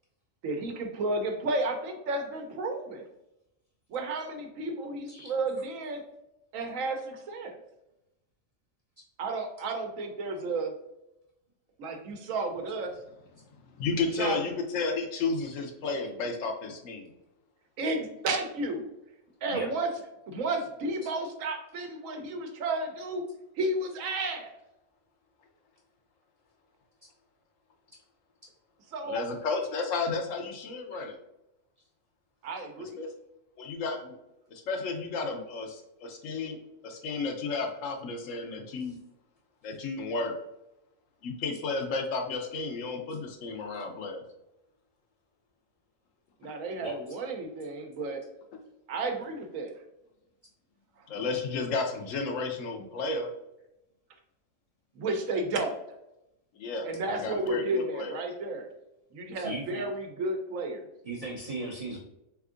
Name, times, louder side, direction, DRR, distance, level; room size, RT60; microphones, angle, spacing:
voice 1, 0.4-3.0 3.9-6.0 6.5-7.6 9.2-10.7 11.8-12.9 14.2-14.4 17.8-18.8 19.4-19.9 20.3-23.2 23.6-24.5 28.9-29.2 32.4-33.0 46.4-48.2 48.9-49.7 54.9-55.8 56.8-58.7 59.1-60.9, right 2 dB, 75° right, 4 dB, 1.1 m, -32 dB
voice 2, 13.8-17.1 29.1-31.2 33.0-33.1 33.6-34.1 34.5-36.6 36.8-39.0 39.6-40.3 41.2-44.2 46.4-46.5 51.1-53.3 56.6-58.2, left 3 dB, 70° left, 3 dB, 1.0 m, -32 dB
voice 3, 59.3-59.8 61.0-62.0, right 2 dB, 40° right, -4 dB, 0.5 m, -36 dB
3.5 x 3.4 x 2.4 m, 0.88 s
omnidirectional pair, 1.4 m